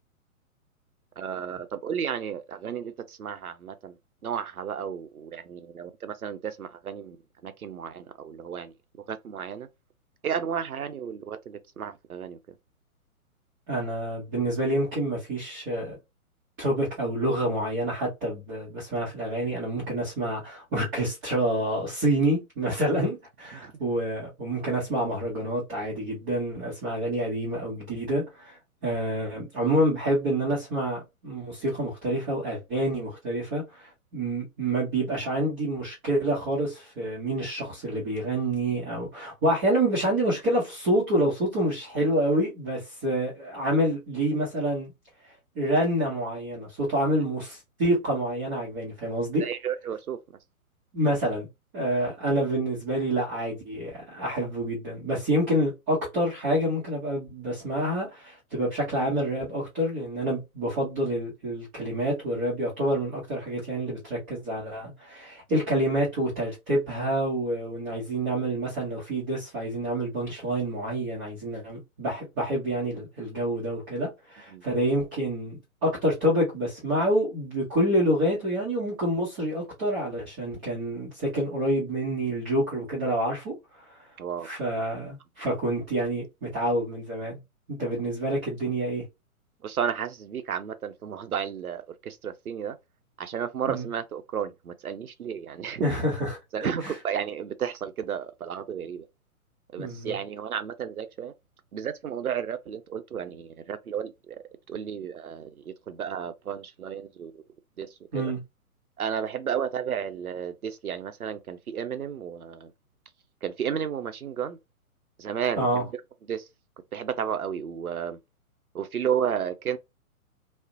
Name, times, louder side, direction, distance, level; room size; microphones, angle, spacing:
voice 1, 1.2-4.0 4.2-7.2 7.4-8.7 9.1-9.7 10.2-12.4 23.5-23.7 49.4-50.4 52.0-52.1 74.5-74.6 84.2-84.5 89.6-92.8 93.2-95.8 96.5-99.1 99.7-101.3 101.7-104.4 104.7-107.4 107.8-108.3 109.0-112.7 113.4-114.6 115.2-115.9 116.3-116.5 116.9-118.2 118.7-119.8, right 8 dB, 75° right, 0.6 m, -33 dB
voice 2, 13.7-16.0 16.6-28.6 28.8-44.9 45.5-49.4 50.9-51.5 51.7-83.5 84.4-87.4 87.7-89.0 93.7-93.8 95.8-96.9 99.8-100.2 108.1-108.4 115.6-115.8, right 1 dB, 15° right, 0.6 m, -27 dB
2.4 x 2.0 x 2.5 m
figure-of-eight pair, 120°, 44 cm